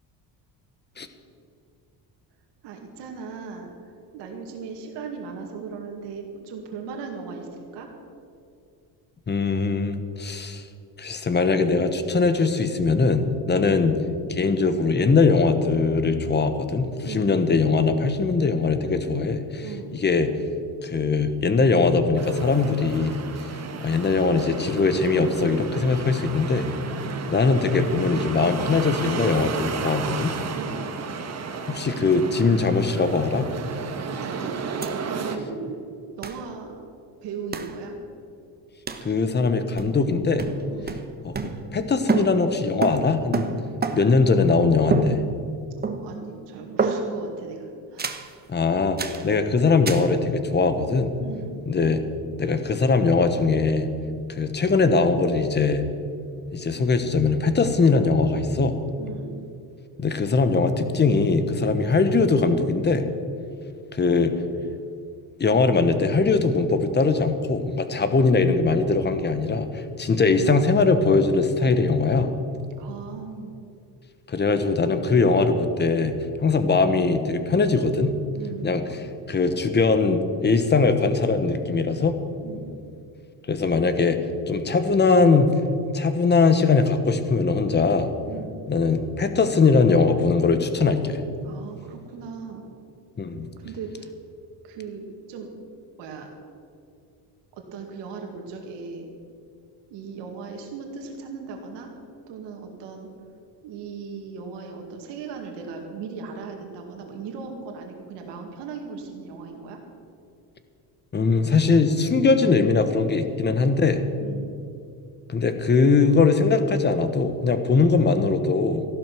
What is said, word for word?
아, 있잖아. 나 요즘에 시간이 많아서 그러는데 뭐 좀 볼만한 영화 있을까? 음, 글쎄, 만약에 내가 추천해 줄 수 있으면은 나는 개인적으로 옛날 영화들을 좋아하거든. 구십 년대 영화나 팔십 년대 영화를 되게 좋아해. 응, 이게 그 옛날 영화다 보니까 사람들이 아, 옛날 영화는 이제 지루해 재미없어 이렇게 생각할 수 있는데 나는 되게 보면 좀 마음 편해져서 옛날 영화들을 좋아하거든. 혹시 그 짐 자무시라고 알아? 그게 영화 배우인 거야? 그 사람의 감독인데 응. 어, 패터슨이라는 혹시 영화 알아? 한 몇 년 전에 나온 영화인데 아니, 잘 모르는 것 같아, 내가. 아 내가 그 사람 영화를 되게 좋아하거든. 응, 근데 내가 그 사람 영화 중에 그 최근에 나온 거를 이제 이제 소개해 주자면 패터슨이라는 영화가 있어. 응, 근데 그 사람 영화 특징이 그 사람이 할리우드 감독인데 그 영화를 만들 때 할리우드 문법을 따르지 않고 뭔가 자본이나 이런 게 많이 들어간 게 아니라 진짜 일상생활을 보여주는 스타일의 영화야. 아, 그래가지고 나는 그 영화를 볼 때 항상 마음이 되게 편해지거든. 응, 그냥 그 주변 일상을 관찰하는 느낌이라서. 응, 그래서 만약에 좀 차분한 차분한 시간을 갖고 싶으면 혼자 응. 나는 패터슨이라는 영화 보는 거를 추천할게. 아, 그렇구나. 음. 근데 그 좀 뭐야 어떤 그 영화를 볼 적에 이 영화의 숨은 뜻을 찾는다거나 또는 어떤 이 영화의 어떤 세계관을 내가 미리 알아야 된다거나 뭐 이런 건 아니고 그냥 마음 편하게 볼 수 있는 영화인 거야? 음, 사실 숨겨진 의미나 그런 게 있기는 한데 응. 근데 그거를 생각하지 않아도 그냥 보는 것만으로도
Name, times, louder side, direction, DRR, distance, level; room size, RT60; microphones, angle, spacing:
voice 1, 2.6-7.9 13.4-13.7 17.1-17.3 19.6-19.9 27.0-27.3 30.5-30.8 34.2-34.6 35.0-35.8 36.2-36.8 37.2-38.0 40.7-41.0 46.0-48.2 51.2-51.6 59.0-59.5 72.8-73.5 78.3-78.8 82.4-82.8 88.3-88.6 91.4-92.7 93.6-94.1 94.6-95.5 96.0-96.3 97.5-99.1 99.9-101.9 102.3-103.1 103.6-109.8 114.2-114.6 117.8-117.9, right 5 dB, 85° right, 2 dB, 2.2 m, -37 dB
voice 2, 9.3-10.6 11.0-13.9 14.3-19.7 19.9-20.3 20.8-23.2 23.8-26.7 27.3-30.3 31.7-33.5 39.0-40.5 41.2-41.3 41.7-43.5 43.9-45.2 48.5-49.0 49.2-51.1 51.7-52.0 52.4-53.9 54.4-55.9 56.5-58.8 60.0-63.1 63.9-64.3 65.4-72.3 74.3-76.1 76.4-78.1 78.6-78.8 79.3-82.1 83.5-84.2 84.5-85.6 85.9-88.1 88.7-91.2 93.2-93.5 111.1-114.0 115.3-118.9, left 4 dB, 25° left, 9 dB, 1.2 m, -21 dB
sound 1, 22.2-35.4, right 5 dB, 40° right, 1.4 m, -33 dB
sound 2, 34.8-34.9 35.2-35.3 36.2-36.4 37.5-37.8 38.9-39.1 39.8-40.1 40.4-41.8 42.1-44.3 44.9-45.6 45.8-46.3 46.8-47.3 48.0-48.3 49.0-49.3 49.9-50.1, right 4 dB, 25° right, 1.0 m, -28 dB
14.5 x 12.0 x 6.0 m, 2.5 s
cardioid pair, 115°, 41 cm